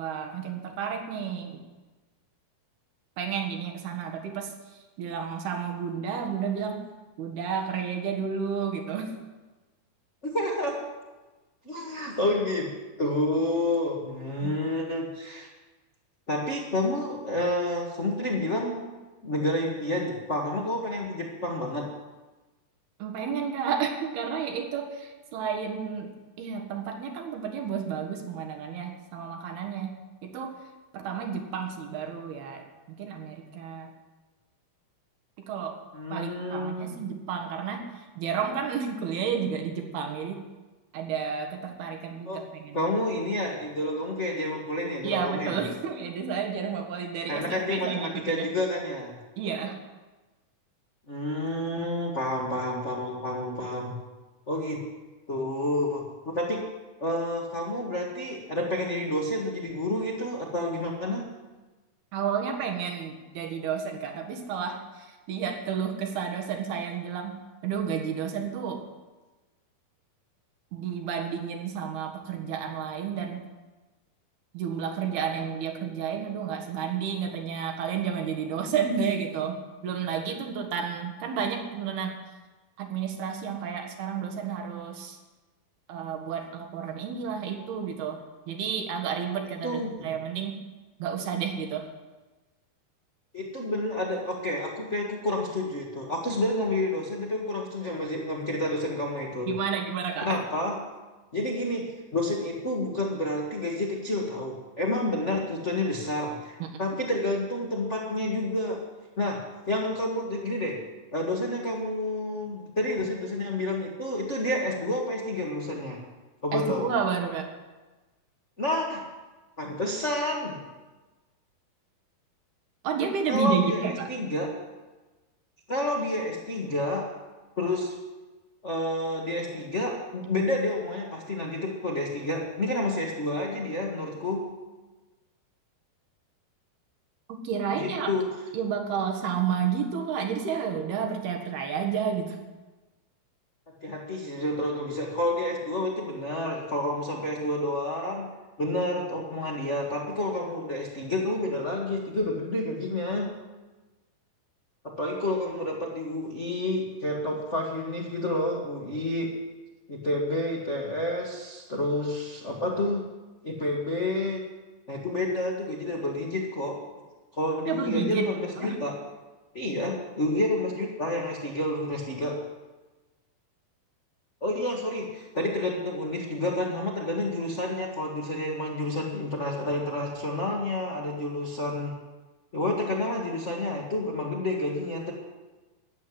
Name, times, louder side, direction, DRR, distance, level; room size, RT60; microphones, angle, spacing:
voice 1, 0.0-1.6 3.2-4.5 5.0-6.9 7.2-9.1 14.4-14.5 23.0-29.9 30.2-30.6 30.9-33.9 35.4-35.8 36.1-37.9 38.2-40.4 40.9-42.8 45.0-48.5 49.4-49.8 62.1-67.4 67.6-68.8 70.7-73.5 74.5-82.2 82.8-85.2 85.9-88.2 88.5-90.6 91.0-91.9 99.5-100.4 106.6-106.7 116.5-117.5 122.8-124.1 137.3-138.1 138.5-142.4 167.7-168.3 168.6-168.8, right 7 dB, 80° right, 4 dB, 3.6 m, -31 dB
voice 2, 10.2-10.8 11.6-15.5 16.3-18.8 19.2-21.9 35.9-37.0 42.2-42.4 42.7-45.6 47.3-49.1 51.1-54.0 54.5-54.8 55.3-56.6 57.0-61.3 89.6-90.1 93.3-99.5 100.2-100.8 101.3-108.8 109.2-110.8 111.1-116.0 116.4-116.9 118.6-119.0 119.6-120.6 123.3-124.5 125.7-127.1 127.6-128.0 128.6-134.5 137.8-138.3 143.8-148.3 148.6-153.4 154.8-159.3 159.9-163.1 163.4-164.4 164.9-166.8 167.3-168.9 169.5-172.4 174.4-181.9 182.5-185.1, left 1 dB, 70° left, -2 dB, 0.6 m, -29 dB
14.5 x 7.8 x 9.7 m, 1.2 s
omnidirectional pair, 4.4 m